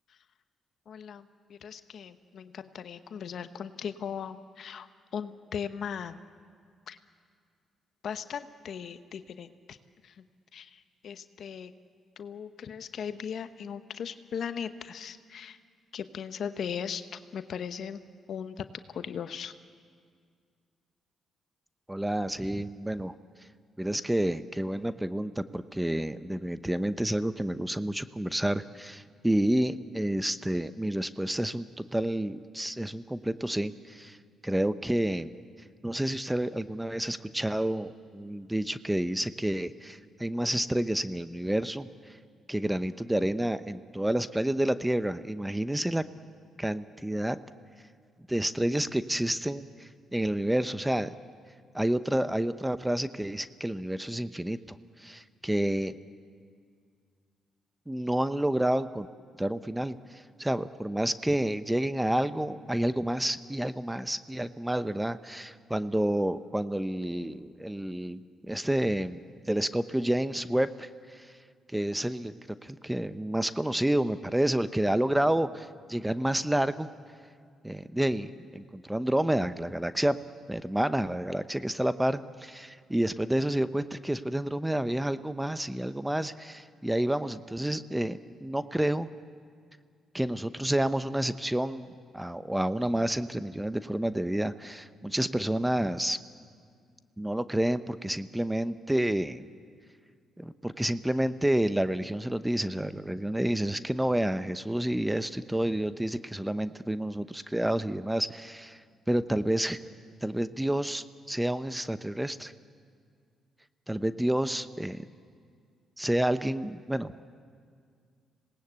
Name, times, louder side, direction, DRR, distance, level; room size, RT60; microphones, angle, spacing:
voice 1, 0.9-6.2 6.9-7.0 8.0-9.8 10.0-10.2 10.5-11.7 12.2-15.6 15.9-18.0 18.3-18.7 18.9-19.5, left 7 dB, 65° left, 11 dB, 1.0 m, -38 dB
voice 2, 21.9-23.1 23.8-34.2 34.4-35.3 35.8-42.1 42.5-46.0 46.6-47.4 48.3-51.1 51.7-55.9 57.9-59.1 59.4-71.3 71.7-72.3 72.6-76.9 77.6-80.2 80.5-89.1 90.1-96.2 97.2-99.5 100.4-108.8 109.1-109.8 110.2-112.5 113.9-115.0 116.0-117.1, right 1 dB, 10° right, 13 dB, 0.8 m, -29 dB
26.5 x 19.0 x 8.1 m, 2.1 s
supercardioid pair, 65°, 0 cm